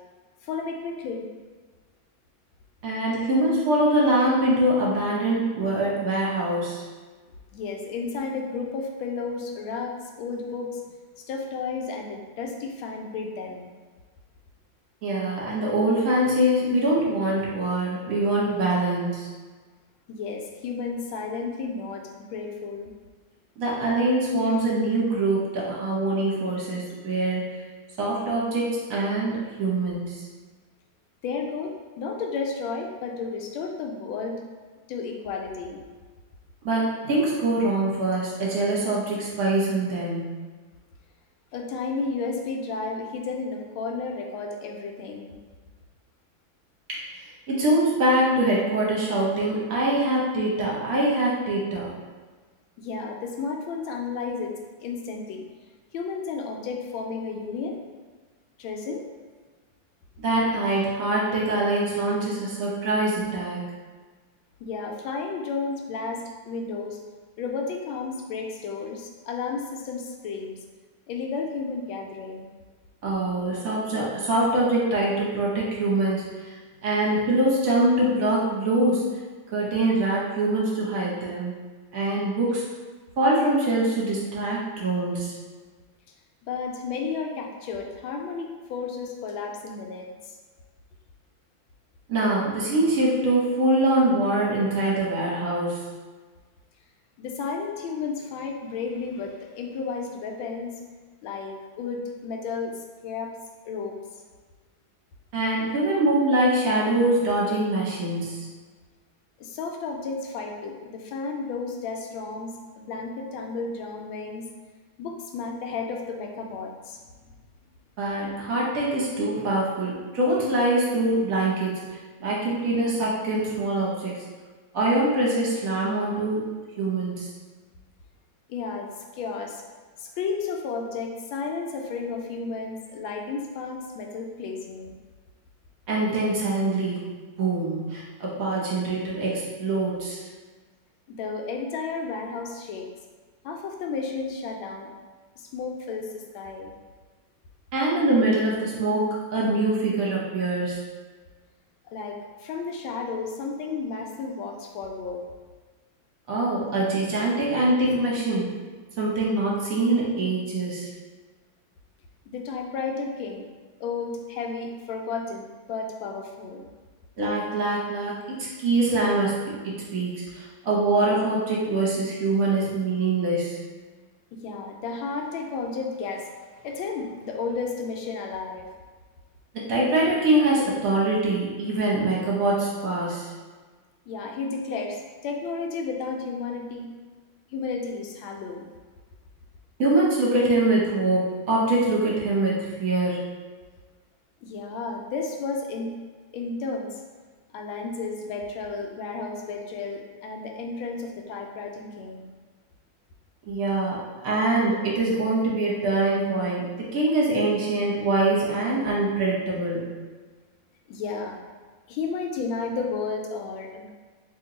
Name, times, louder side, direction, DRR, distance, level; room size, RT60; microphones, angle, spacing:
voice 1, 0.4-1.3 7.5-10.8 11.2-13.7 20.1-22.9 31.2-34.4 34.9-35.8 41.5-45.3 52.8-55.4 55.9-57.8 58.6-59.0 64.6-67.0 67.4-70.6 71.1-72.5 86.4-90.3 97.2-100.8 101.2-103.3 103.6-104.0 109.4-114.4 115.0-117.0 128.5-129.6 130.0-135.0 141.1-142.9 143.4-144.9 145.4-146.7 151.8-155.2 162.3-163.5 163.8-166.7 174.3-176.3 176.6-178.7 184.1-186.9 187.5-188.7 194.4-196.0 196.3-197.0 197.5-202.3 210.9-211.4 211.9-213.9, left 4 dB, 90° left, 2 dB, 1.4 m, -32 dB
voice 2, 2.8-6.8 15.0-19.3 23.6-27.6 28.0-30.3 36.6-40.4 47.5-51.9 60.2-63.6 73.0-76.5 76.8-79.0 79.5-81.5 81.9-82.6 83.2-85.3 92.1-95.9 105.3-108.5 118.0-121.8 122.2-124.2 124.7-126.4 126.8-127.3 135.9-137.0 137.4-140.2 147.7-150.8 156.3-158.5 159.0-160.9 167.2-173.6 179.5-183.3 189.8-193.2 203.5-209.9, right 2 dB, 55° right, -5 dB, 1.1 m, -24 dB
3.0 x 2.8 x 3.8 m, 1.4 s
omnidirectional pair, 2.1 m